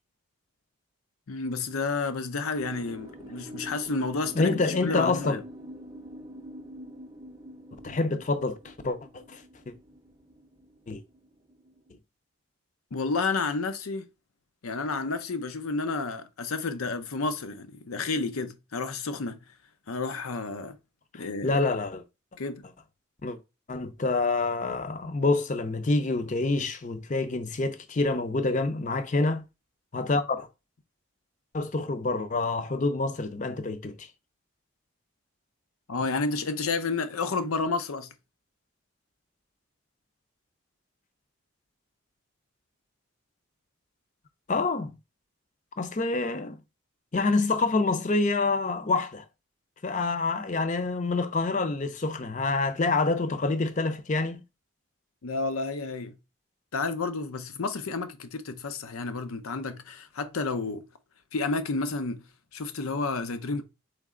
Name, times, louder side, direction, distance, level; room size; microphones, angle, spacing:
voice 1, 1.3-4.6 4.8-5.4 12.9-14.1 14.6-19.4 19.9-20.8 21.1-21.6 22.4-22.7 35.9-38.1 55.2-56.2 56.7-60.9 61.3-62.2 62.5-63.6, left 3 dB, 85° left, 0.7 m, -31 dB
sound 1, 2.6-12.0, equal, 15° right, 0.6 m, -45 dB
voice 2, 4.3-5.4 7.8-9.7 10.9-11.0 21.1-22.0 23.2-23.4 23.7-29.4 29.9-30.5 31.5-34.1 44.5-44.9 45.8-46.6 47.1-49.2 49.8-54.4, left 3 dB, 35° left, 0.5 m, -27 dB
4.1 x 3.3 x 3.7 m
head